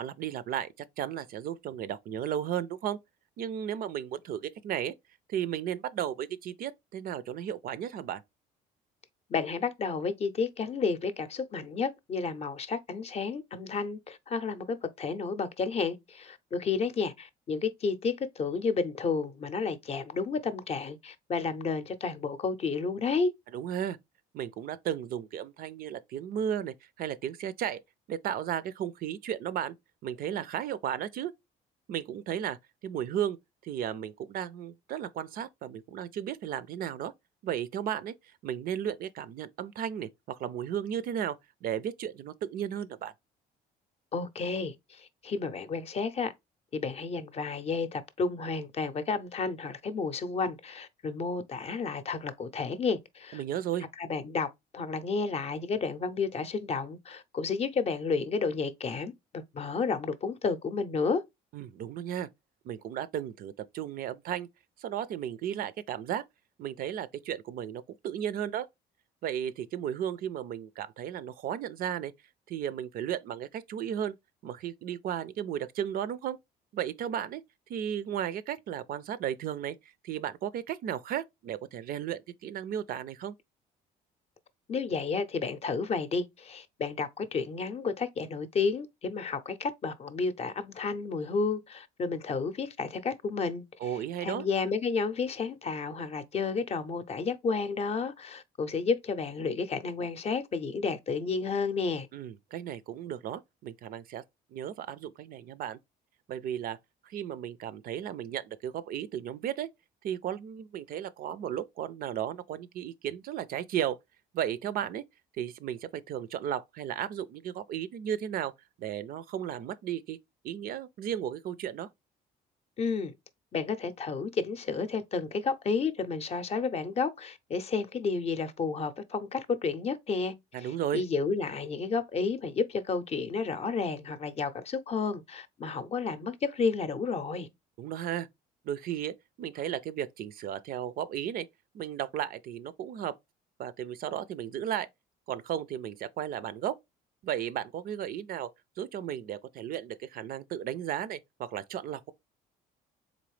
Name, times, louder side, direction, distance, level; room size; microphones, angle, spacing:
voice 1, 0.0-3.0 3.4-4.9 5.3-8.2 23.5-24.0 24.3-27.8 28.1-29.8 30.0-31.3 31.9-32.6 32.8-33.4 33.6-37.1 37.4-38.1 38.4-43.1 53.3-53.9 61.5-62.3 62.6-64.5 64.8-66.2 66.6-68.7 69.2-72.1 72.5-74.2 74.4-76.4 76.7-77.4 77.7-79.8 80.0-83.3 93.8-94.4 102.1-104.2 104.5-105.8 106.3-106.8 107.0-109.7 110.0-114.0 114.3-115.0 115.3-118.5 118.8-120.2 120.4-121.9 130.5-131.0 137.8-138.3 138.6-141.5 141.7-143.1 143.6-144.9 145.3-146.8 147.2-148.5 148.8-152.1, right 10 dB, 60° right, 0.4 m, -34 dB
voice 2, 9.3-23.3 44.1-46.3 46.7-53.4 54.0-61.2 84.7-93.6 94.2-102.1 122.8-123.1 123.5-137.5, left 4 dB, 40° left, 0.6 m, -31 dB
3.9 x 3.1 x 3.1 m
cardioid pair, 110°, 17 cm